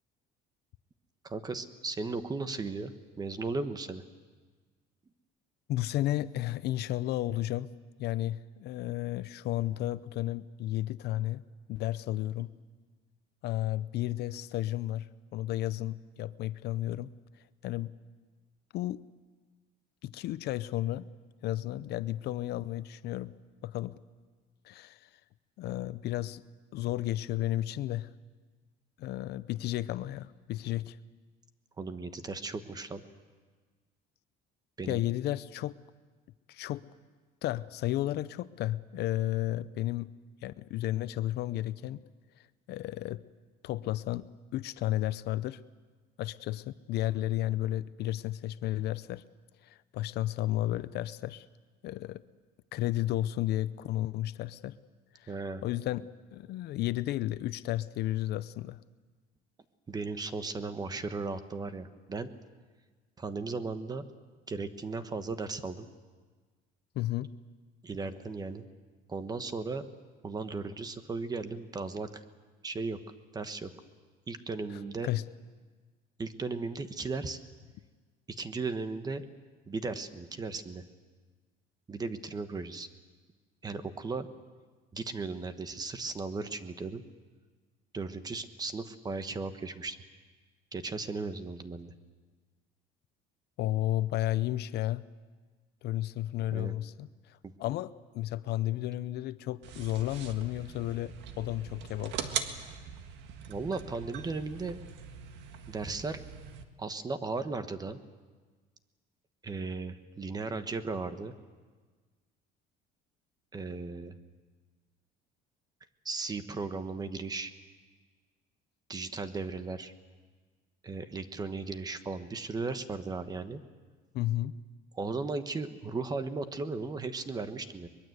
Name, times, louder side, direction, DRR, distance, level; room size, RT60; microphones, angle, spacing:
voice 1, 1.2-2.9 3.2-4.0 31.8-33.0 34.8-35.0 55.3-55.6 59.9-62.3 63.2-64.0 64.5-65.9 67.8-68.7 69.1-69.8 70.2-72.2 72.6-73.0 73.3-73.7 74.3-75.1 76.2-77.4 78.3-79.2 79.7-80.8 81.9-82.9 83.6-84.3 84.9-87.0 87.9-89.9 90.7-91.9 96.5-96.7 97.4-97.5 103.5-104.8 105.7-106.2 106.8-108.0 109.4-111.3 113.5-114.1 116.0-117.5 118.9-119.9 120.8-123.6 124.9-127.9, right 3 dB, 20° right, 10 dB, 1.2 m, -36 dB
voice 2, 5.7-7.7 8.0-11.4 11.7-12.5 13.4-17.1 17.6-17.9 18.7-19.0 20.0-21.1 21.4-23.3 23.6-24.0 24.6-25.1 25.6-26.4 26.7-28.1 29.0-31.0 34.9-35.8 36.5-36.9 37.4-40.1 40.4-42.0 42.4-43.2 43.6-44.2 44.5-45.6 46.2-49.2 49.6-51.5 51.8-52.2 52.7-54.8 55.1-58.8 66.9-67.3 75.0-75.2 93.6-95.0 95.8-102.4 124.1-124.5, left 14 dB, 60° left, 15 dB, 0.7 m, -33 dB
sound 1, 99.6-106.6, right 8 dB, 70° right, 1.7 m, -41 dB
23.5 x 21.5 x 8.0 m, 1.4 s
cardioid pair, 140°, 19 cm